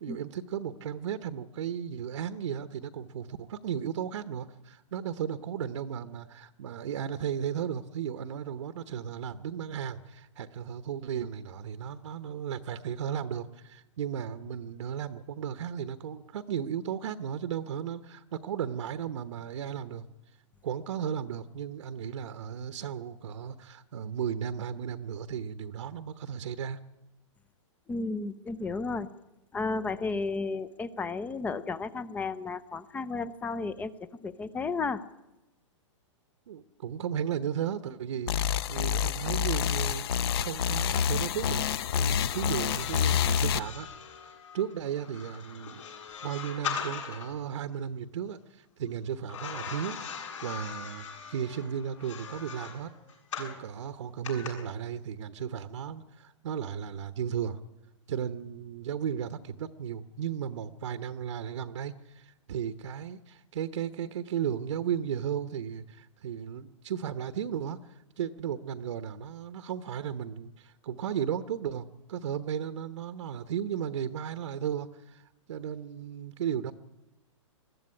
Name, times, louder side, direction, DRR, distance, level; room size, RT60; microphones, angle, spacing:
voice 1, 0.0-20.0 20.6-26.8 36.5-41.6 41.9-43.9 44.5-45.8 46.2-52.9 53.4-57.6 58.1-75.2 75.5-76.7, right 8 dB, 70° right, 11 dB, 1.1 m, -35 dB
voice 2, 27.9-29.1 29.5-35.0, left 3 dB, 10° left, 17 dB, 0.6 m, -33 dB
sound 1, 38.3-43.6, left 8 dB, 50° left, 0.8 m, -28 dB
sound 2, 42.2-47.4 49.3-53.6 54.2-54.5, left 7 dB, 75° left, 7.7 m, -40 dB
21.0 x 14.0 x 9.8 m, 0.98 s
hypercardioid pair, 155°, 16 cm